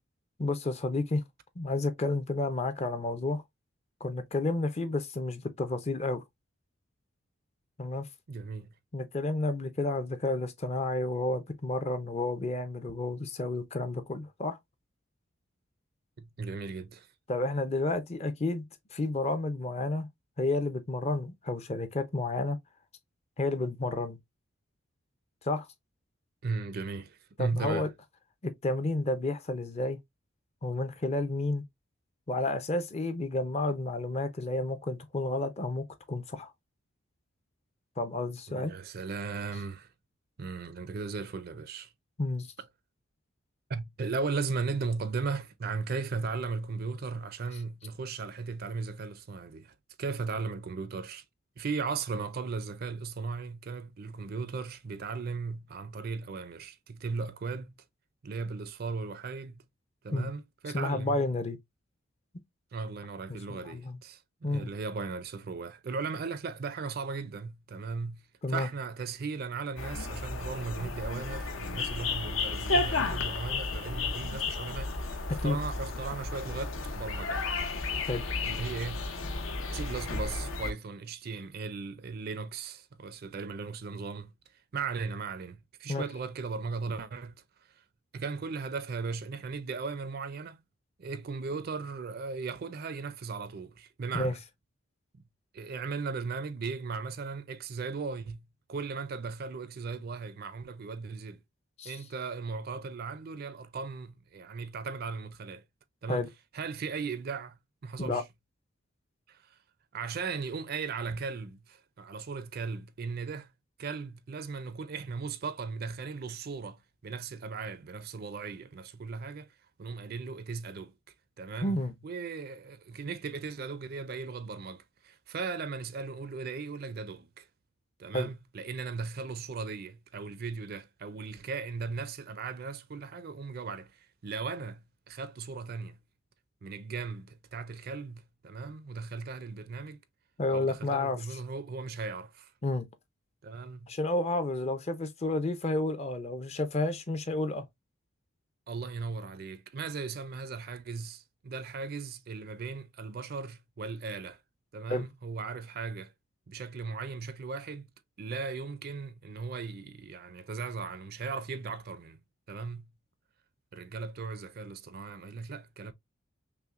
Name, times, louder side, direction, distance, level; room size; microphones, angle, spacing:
voice 1, 0.4-1.2 1.6-3.4 4.0-6.2 7.8-8.1 8.9-14.6 17.3-18.6 18.9-20.1 20.4-22.6 23.4-24.2 25.4-25.7 27.4-27.9 28.4-30.0 30.6-31.6 32.3-36.5 38.0-38.7 42.2-42.5 60.1-60.3 60.7-61.6 63.5-64.0 64.4-64.7 68.4-68.7 75.3-75.6 78.1-78.2 85.9-86.0 94.1-94.3 101.8-102.0 106.1-106.3 108.0-108.2 121.6-121.9 128.1-128.3 140.4-141.4 142.6-142.9 143.9-147.7 154.9-155.0, left 2 dB, 30° left, 0.5 m, -31 dB
voice 2, 8.3-8.7 16.2-17.1 26.4-27.9 38.5-39.9 40.4-41.9 43.7-51.2 51.6-57.7 58.2-59.6 60.0-61.2 62.7-77.4 78.4-79.1 79.7-84.3 84.7-87.8 88.1-90.6 91.0-94.4 95.5-101.4 101.8-105.6 106.0-106.3 106.5-108.3 109.3-109.6 109.9-113.5 113.8-120.9 121.4-127.5 128.0-136.0 136.6-140.0 140.5-142.5 143.4-143.9 148.7-154.4 154.7-156.1 156.5-157.9 158.2-162.2 162.5-162.9 163.7-165.9, right 4 dB, 50° right, 0.4 m, -37 dB
sound 1, 69.8-80.7, left 3 dB, 75° left, 0.7 m, -33 dB
5.6 x 2.1 x 2.4 m
head